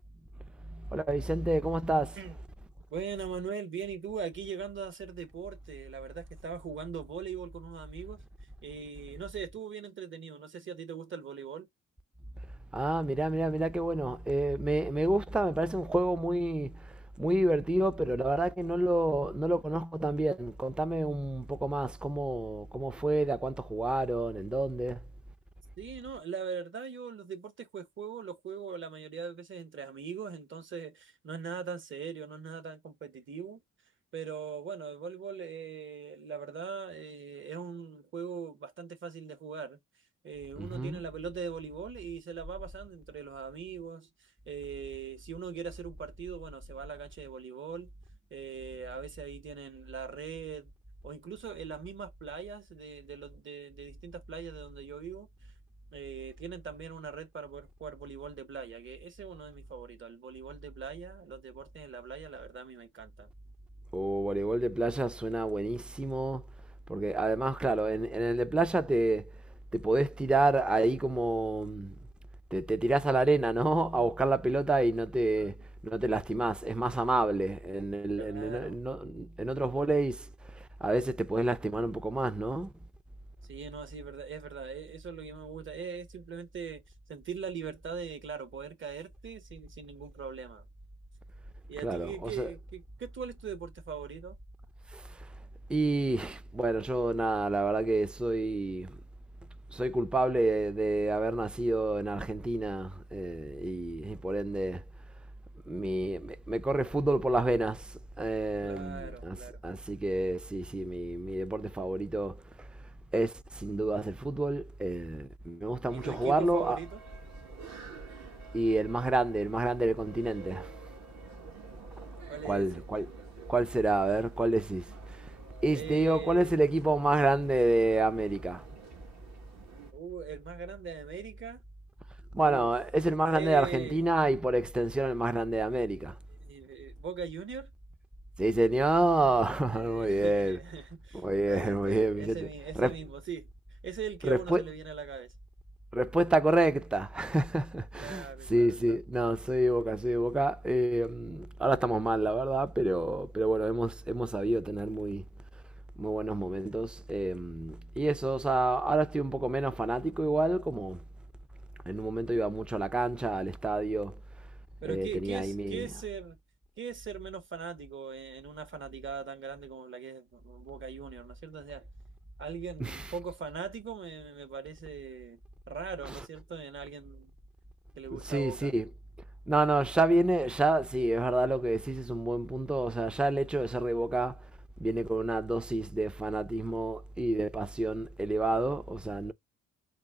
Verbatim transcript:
Hola Vicente, ¿cómo estás? Bueno, Manuel, bien, ¿y tú? Aquí llegando a hacer deporte. La verdad es que estaba jugando voleibol con unos amigos y no sé, estuvo bien entretenido. No sé si a ti te gusta el voleibol. Ah, mirá, mirá, mirá qué bueno. Eh, me, me gusta, me parece un juego muy, muy divertido, pero la verdad que no lo, no lo conozco tan bien. Contame un poco más, cómo, cómo fue, de a cuánto jugaron, en dónde. Sí, no, la verdad yo los deportes que juego, los juego la mayoría de veces entre amigos, entonces no es nada tan serio, no es nada tan competitivo, pero bueno, el voleibol eh, la verdad eh, es un juego bastante fácil de jugar. Eh, uno Ujú. tiene la pelota de voleibol y se la va pasando entre los amigos. Eh, si uno quiere hacer un partido, bueno, se va a la cancha de voleibol. Eh, a veces ahí tienen la red o incluso en las mismas playas de, de, los- de de distintas playas de donde yo vivo eh, tienen también una red para poder jugar voleibol de playa, que ese es uno de mis favoritos, el voleibol de playa, los deportes en la playa, la verdad a mí me encanta. O voleibol de playa suena buenísimo, porque además, claro, en, en el de playa te, te podés tirar ahí como... Te, te tirás a la arena, ¿no? A buscar la pelota y no te, no te lastimás, es más amable. En, el, en, Claro. en- no- en otros voleis a veces te podés lastimar un poco más, ¿no? Sí, no, sí, es verdad, es verdad, e- eso es lo que me gusta, es, es simplemente sentir la libertad de, claro, poder caerte sin, sin ningún problema. ¿Y a ti Claro, qué, o sea, qué, qué, qué cuál es tu deporte favorito? y bueno, yo nada, la verdad que soy soy culpable de, de haber nacido en Argentina eh, y, y por ende mi, me, me corre fútbol por las venas. Eh, Claro, as- claro. así que sí, sí, mi, mi deporte favorito es sin dudas el fútbol. Eh, me gusta ¿Y tu mucho equipo jugarlo ah, favorito? y el más grande, el más grande del continente. ¿Cuál es ¿Cuál, ese? cuál, cuál será? A ver, ¿cuál decís? Y te digo, ¿cuál es Eh, el equipo más grande de América? uh, el más grande de América. Uf, Bueno, es el más grande de eh, Argentina y por extensión el más grande de América. eh, Boca Junior. Sí, señor. Muy bien. Muy bien, muy bien, Ese, Vicente. mi- ese Res- mismo, sí. Ese es el que a uno se le respu- viene a la cabeza. respuesta correcta. Claro, Sí, claro, sí. claro. No, soy de Boca, soy de Boca. Eh, ahora estamos mal, la verdad, pero, pero bueno, hemos, hemos sabido tener muy, muy buenos momentos. Eh, y eso, o sea, ahora estoy un poco menos fanático igual, como en un momento iba mucho a la cancha, al estadio. Pero Eh, ¿qué, qué tenía ahí es, qué mi, es ser, qué es ser menos fanático en, en una fanaticada tan grande como la que es Boca Junior, ¿no es cierto? O sea, alguien poco fanático me, me parece raro, ¿no es cierto? En alguien que le gusta Sí, Boca. sí. No, no, ya viene, ya sí, es verdad lo que decís, es un buen punto. O sea, ya el hecho de ser de Boca viene con una dosis de fanatismo y de pasión elevado. O sea, no,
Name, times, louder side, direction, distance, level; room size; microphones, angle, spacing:
voice 1, 0.6-2.2 12.7-25.0 40.6-41.0 63.9-66.4 66.9-69.3 69.7-72.0 72.5-75.6 75.8-82.7 91.8-92.5 94.9-95.4 95.7-99.0 99.7-104.8 105.7-109.4 109.6-116.8 118.5-120.7 122.4-123.1 123.5-125.3 125.6-128.7 132.3-136.2 138.4-140.6 141.1-142.5 142.7-142.9 144.2-144.6 145.9-155.2 155.5-155.6 156.0-161.0 161.9-164.2 164.8-165.9 172.8-173.1 176.1-176.2 178.1-178.9 179.5-184.5 184.8-189.3, right 2 dB, 5° right, 0.3 m, -29 dB
voice 2, 2.9-8.2 8.6-11.7 25.8-33.6 34.1-39.8 40.2-47.9 48.3-50.7 51.0-55.3 55.9-63.3 75.4-75.5 78.2-78.8 83.5-86.8 87.1-90.7 91.7-94.4 108.6-109.6 115.9-117.0 122.3-122.8 125.7-126.6 129.9-131.6 132.4-132.7 133.3-134.0 136.4-137.7 139.7-143.5 143.8-145.3 148.0-149.0 164.8-166.4 166.8-171.9 172.4-175.4 175.7-177.3 178.0-178.7, right 6 dB, 40° right, 1.0 m, -41 dB
sound 1, 115.9-129.9, right 5 dB, 60° right, 1.4 m, -50 dB
3.9 x 2.0 x 3.4 m
cardioid pair, 90°, 30 cm